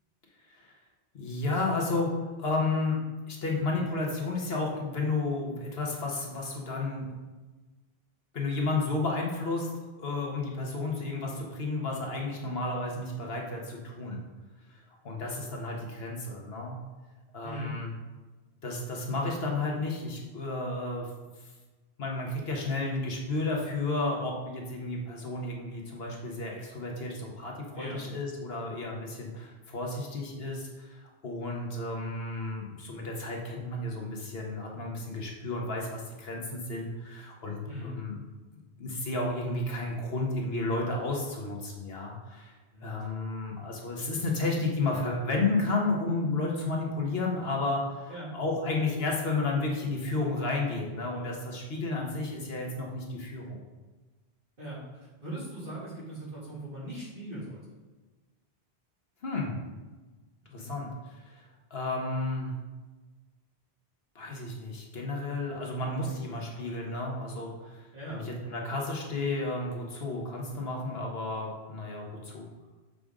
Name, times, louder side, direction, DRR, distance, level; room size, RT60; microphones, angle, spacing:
voice 1, 1.1-3.0 3.3-7.1 8.3-9.7 10.0-14.2 14.7-14.8 15.0-16.8 17.3-17.9 18.6-21.1 22.0-38.2 38.8-42.5 42.8-53.6 59.2-59.6 60.5-61.4 61.7-62.5 64.1-72.5, left 2 dB, 65° left, 0 dB, 1.4 m, -32 dB
voice 2, 17.4-17.7 27.7-28.1 37.7-38.0 42.7-42.9 48.1-48.3 54.6-57.8 60.4-60.8 65.7-66.1 66.4-66.8 67.9-68.3, right 1 dB, 55° right, -7 dB, 2.6 m, -41 dB
6.8 x 5.1 x 3.6 m, 1.2 s
omnidirectional pair, 1.1 m